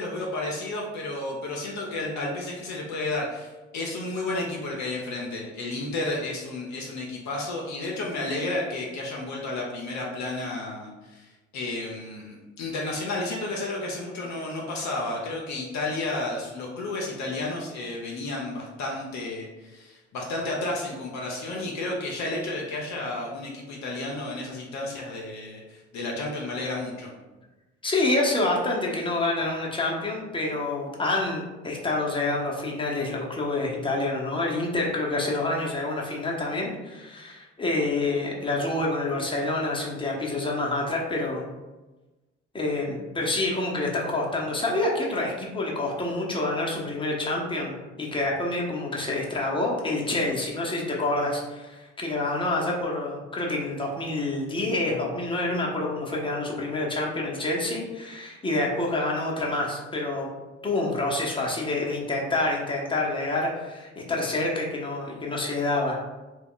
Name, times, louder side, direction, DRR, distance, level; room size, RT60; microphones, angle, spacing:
voice 1, 0.0-27.1, left 2 dB, 55° left, -2 dB, 0.7 m, -32 dB
voice 2, 27.8-41.5 42.5-60.3 60.6-66.0, left 2 dB, 15° left, -3 dB, 0.9 m, -27 dB
2.3 x 2.3 x 3.7 m, 1.1 s
hypercardioid pair, 45°, 34 cm